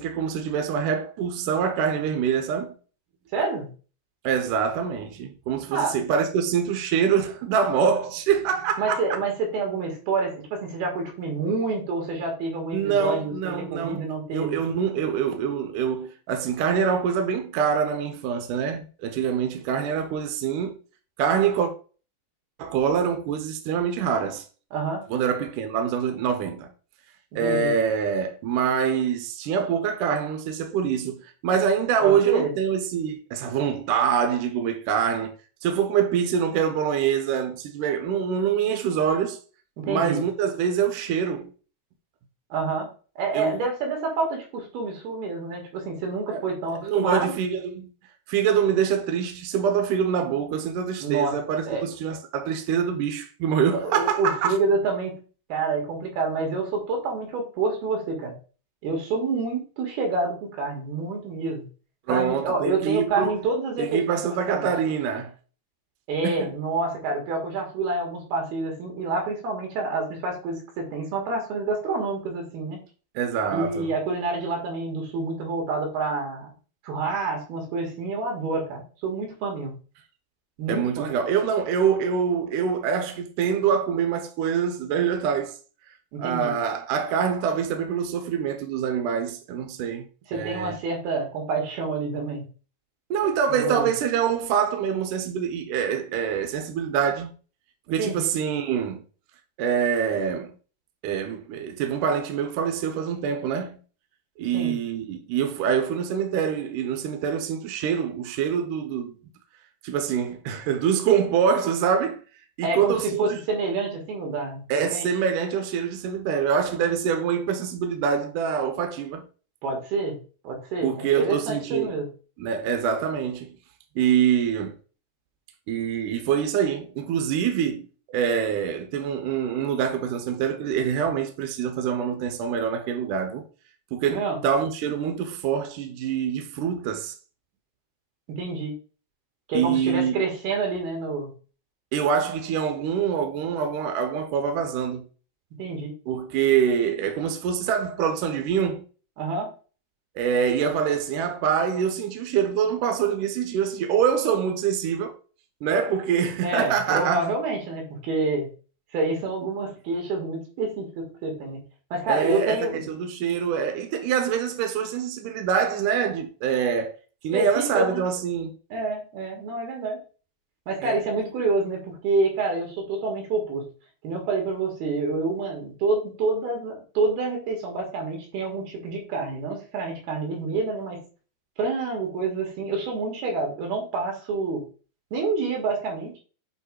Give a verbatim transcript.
que é como se eu tivesse uma repulsão à carne vermelha, sabe? Sério? Exatamente. Como se fosse ah. assim. Parece que eu sinto o cheiro da morte. Mas você, mas você tem alguma história? Tipo assim, você já pôde comer muito? Ou você já teve algum episódio? Não, não, não. não teve? Eu, eu, eu, eu, eu, eu, assim, carne era uma coisa bem cara na minha infância, né? Antigamente, carne era coisa assim. Carne e Coca-Cola eram coisas extremamente raras. Uhum. Quando eu era pequeno, lá nos anos noventa. Uhum. É, mas tinha pouca carne, não sei se é por isso. Mas ainda hoje eu não tenho esse, essa vontade de comer carne. Se eu for comer pizza, eu não quero bolonhesa. Se tiver, não, não me enche os olhos. Entendi. Mas muitas vezes é o cheiro. Uhum. É, eu, é, deve ser dessa falta de costume sua mesmo, né? Tipo assim, você nunca foi tão acostumado. Não gosto de fígado. Fígado me deixa triste. Se eu botar o fígado na boca, eu sinto a tristeza. Nossa, parece é. que eu tô sentindo a tristeza do bicho que morreu. O fígado também, cara, é complicado. Mas eu sou totalmente oposto de você, cara. Eu sou muito chegado com carne. Muito mesmo. Pronto, eu, eu tenho carne em todas as vezes. Tem que ir pra Santa Catarina. É, nossa, cara. Pior que eu já fui lá em alguns passeios assim. E lá, principalmente, as principais coisas que você tem são atrações gastronômicas, assim, né? Exato. E, e a culinária de lá também, do sul, muito voltada pra churrasco, umas coisas assim, eu adoro, cara. Sou muito fã mesmo. Muito é muito fã. Legal. Eu não, eu, eu, eu acho que tendo a comer mais coisas vegetais. A, a carne, talvez também pelo sofrimento dos animais, eu não sei. Você é... tem uma certa compaixão ali também. Não, e talvez, não. talvez seja o fato mesmo, sensibilidade. É, é, sensibilidade. Porque, Sim. tipo assim, é, é, teve um parente meu que faleceu faz um tempo, né? E, e eu, aí eu fui no cemitério, e no cemitério eu sinto o cheiro, o cheiro do, do tipo assim, dos compostos, sabe? E é quando como se fosse semelhante, assim, mudar? É semelhante ao cheiro de cemitério. Eu acho que deve ser alguma hipersensibilidade da olfativa. Pode ser, pode ser. Porque é eu tô sentindo, né? Exatamente. E, e, e foi isso aí. Inclusive, é, teve um, um lugar que eu passei no cemitério que eles realmente precisam fazer uma manutenção melhor naquele lugar, viu? Porque Não. dá um cheiro muito forte de, de frutas. Entendi. Que é como e... se estivesse crescendo ali, né? No... Eu acho que tinha algum, algum, alguma, alguma cova vazando. Entendi. Porque é como se fosse, sabe, produção de vinho? Aham. Uhum. É, e eu falei assim, rapaz, eu senti o cheiro, todo mundo passou, ninguém sentiu, eu senti. Ou eu sou muito sensível, né? Porque... É, provavelmente, né? Porque isso aí são algumas queixas muito específicas que você tem. Mas, cara, é, eu tenho... essa questão do cheiro, é, e, e às vezes as pessoas têm sensibilidades, né, de, é, que nem elas sabem, então assim... É, é, não, é verdade. Mas, cara, é. isso é muito curioso, né, porque, cara, eu sou totalmente o oposto. Que nem eu falei pra você, eu, eu mano, todo, toda, toda refeição, basicamente, tem algum tipo de carne. Não necessariamente carne vermelha, né, mas frango, coisas assim. Eu sou muito chegado, eu não passo nenhum dia, basicamente,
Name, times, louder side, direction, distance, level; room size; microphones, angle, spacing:
voice 1, 0.0-2.7 4.2-9.2 12.7-14.0 14.3-20.7 21.2-21.7 22.6-24.4 25.1-26.7 27.3-35.3 35.6-39.4 39.8-41.5 43.3-43.6 46.3-46.4 46.8-47.9 48.3-54.6 62.1-63.3 63.8-65.3 66.2-66.5 73.1-73.9 80.7-85.5 86.2-90.7 93.1-97.3 97.9-99.0 99.6-100.5 101.0-103.8 104.4-109.2 109.8-112.2 112.6-113.4 114.7-119.2 120.8-122.0 122.4-123.5 123.9-124.8 125.7-133.4 133.9-137.1 139.5-140.3 141.9-145.1 146.1-148.8 150.1-155.1 155.6-157.2 162.1-166.9 167.2-168.5 170.8-171.0, right 7 dB, 85° right, 1.8 m, -25 dB
voice 2, 3.3-3.7 5.7-6.0 8.8-14.6 24.7-25.0 27.4-27.7 32.0-32.5 39.8-40.2 42.5-42.9 43.2-47.3 51.0-51.3 51.7-51.8 53.7-55.2 55.5-58.4 58.8-61.7 62.1-64.7 66.1-72.8 73.5-76.5 76.8-79.8 80.6-81.1 86.1-86.6 90.3-92.5 93.5-93.9 97.9-98.3 104.5-104.8 112.6-115.1 119.6-122.1 134.1-134.4 138.3-138.7 139.5-141.3 145.6-145.9 149.2-149.5 156.4-158.5 158.9-161.6 161.9-162.9 167.3-168.0 168.7-170.0 170.7-173.6 174.0-181.0 181.6-184.6 185.1-186.2, right 3 dB, 60° right, 3.8 m, -28 dB
8.2 x 3.2 x 4.8 m
omnidirectional pair, 5.1 m